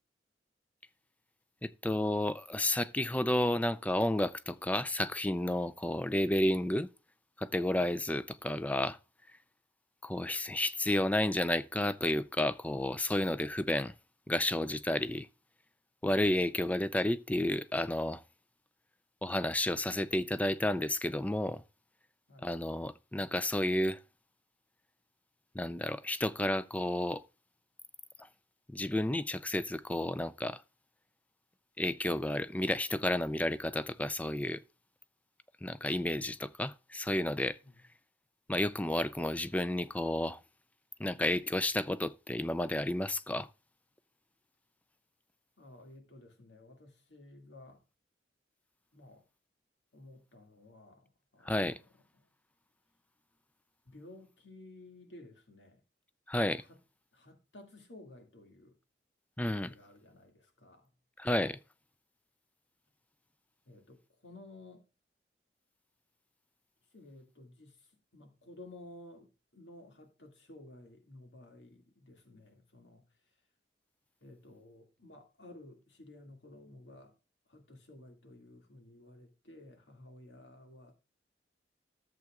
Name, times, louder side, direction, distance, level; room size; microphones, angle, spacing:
voice 1, 1.6-6.9 7.4-9.0 10.0-13.9 14.3-15.3 16.0-18.2 19.2-21.6 22.4-24.0 25.5-27.2 28.2-28.3 28.7-30.6 31.8-34.6 35.6-37.6 38.5-40.4 41.0-43.5 51.5-51.8 56.3-56.6 59.4-59.7 61.2-61.6, left 1 dB, 10° left, 0.4 m, -31 dB
voice 2, 22.3-22.6 37.6-37.8 45.6-47.8 48.9-49.3 49.9-52.3 53.8-55.8 56.6-56.8 57.1-58.8 59.5-60.9 63.7-64.9 66.9-73.3 74.2-77.2 77.5-80.9, left 2 dB, 90° left, 2.1 m, -54 dB
13.5 x 7.6 x 2.3 m
head